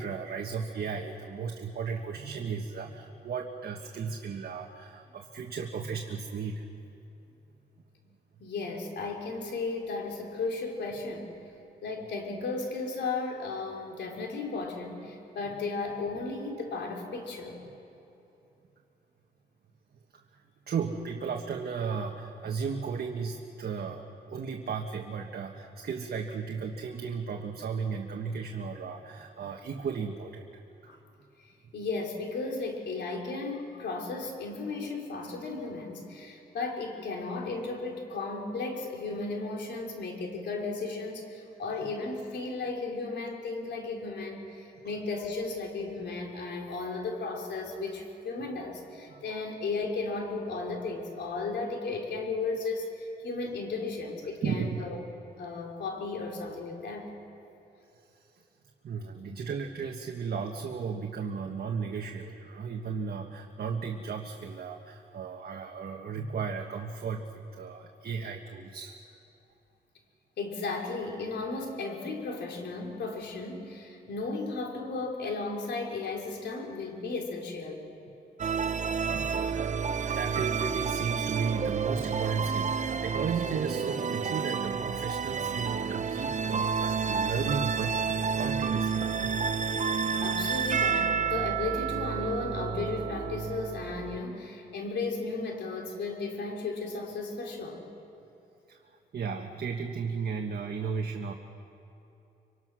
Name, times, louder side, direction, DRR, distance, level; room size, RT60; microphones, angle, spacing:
voice 1, 0.0-6.6 20.3-20.4 20.7-24.0 24.3-30.5 54.4-54.8 57.9-58.3 58.8-68.9 79.1-79.7 80.0-88.0 88.4-89.4 98.7-98.8 99.1-101.3, right 5 dB, 65° right, 2 dB, 1.4 m, -35 dB
voice 2, 8.4-11.4 11.8-17.6 30.9-31.0 31.7-55.0 55.4-57.1 70.4-77.8 90.2-97.9, left 3 dB, 90° left, 1 dB, 3.6 m, -35 dB
sound 1, 78.4-94.2, right 6 dB, 45° right, 0.8 m, -30 dB
25.0 x 25.0 x 6.2 m, 2.8 s
cardioid pair, 110°, 17 cm